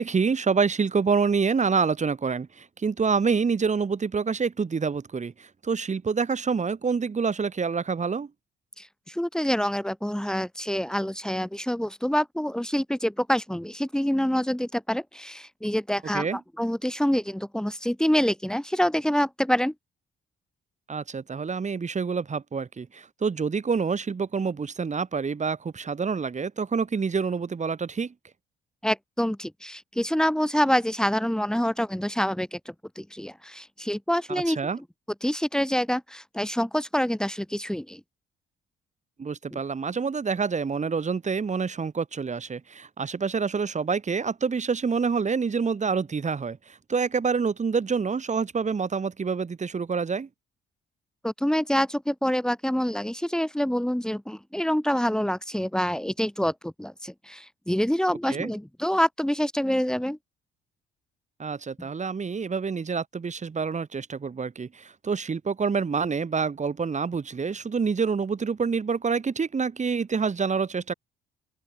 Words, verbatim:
দেখি সবাই শিল্পকর্ম নিয়ে নানা আলোচনা করেন, কিন্তু আমি নিজের অনুভূতি প্রকাশে একটু দ্বিধাবোধ করি। তো শিল্প দেখার সময় কোন দিকগুলো আসলে খেয়াল রাখা ভালো? শুরুতে যে রঙের ব্যবহার আছে, আলো ছায়া, বিষয়বস্তু বা প- শিল্পীর যে প্রকাশভঙ্গি সেদিকে কিন্তু নজর দিতে পারেন। নিজের দেখা ওকে। বা অনুভূতির সঙ্গে কিন্তু কোনো স্মৃতি মেলে কিনা সেটাও দেখে ভাবতে পারেন। আচ্ছা, তাহলে আমি এই বিষয়গুলো ভাববো আর কি। তো যদি কোনো শিল্পকর্ম বুঝতে না পারি বা খুব সাধারণ লাগে, তখনও কি নিজের অনুভূতি বলাটা ঠিক? একদম ঠিক। কিছু না বোঝা বা যে সাধারণ মনে হওয়াটাও কিন্তু স্বাভাবিক একটা প্রতিক্রিয়া। শিল্প আসলে আচ্ছা, নিজের প্রতি সেটার জায়গা, তাই সংকোচ করা কিন্তু আসলে কিছুই নেই। বুঝতে পারলাম। মাঝে মধ্যে দেখা যায় মনের অজান্তেই মনে সংকট চলে আসে। আশেপাশের আসলে সবাইকে আত্মবিশ্বাসী মনে হলে নিজের মধ্যে আরো দ্বিধা হয়। তো একেবারে নতুনদের জন্য সহজভাবে মতামত কিভাবে দিতে শুরু করা যায়? প্রথমে যা চোখে পড়ে বা কেমন লাগে সেটাই আসলে বলুন, যেরকম এই রংটা ভালো লাগছে বা এটা একটু অদ্ভুত লাগছে। ধীরে ধীরে অভ্যাস ওকে। হলে তো আত্মবিশ্বাসটা বেড়ে যাবে। আচ্ছা, তাহলে আমি এভাবে নিজের আত্মবিশ্বাস বাড়ানোর চেষ্টা করবো আরকি। তো শিল্পকর্মের মানে বা গল্প না বুঝলে শুধু নিজের অনুভূতির উপর নির্ভর করাই কি ঠিক? নাকি ইতিহাস জানারও চেষ্টা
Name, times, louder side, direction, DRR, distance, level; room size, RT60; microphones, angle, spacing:
voice 1, 0.0-8.3 16.1-16.4 20.9-28.1 34.3-34.8 39.2-50.3 58.3-58.5 61.4-70.9, right 5 dB, 35° right, 5.5 m, -27 dB
voice 2, 8.8-19.7 28.8-34.6 35.2-38.0 39.5-39.6 51.2-60.2 61.8-61.9, equal, 5° left, 4.2 m, -26 dB
open air
cardioid pair, 90°, 20 cm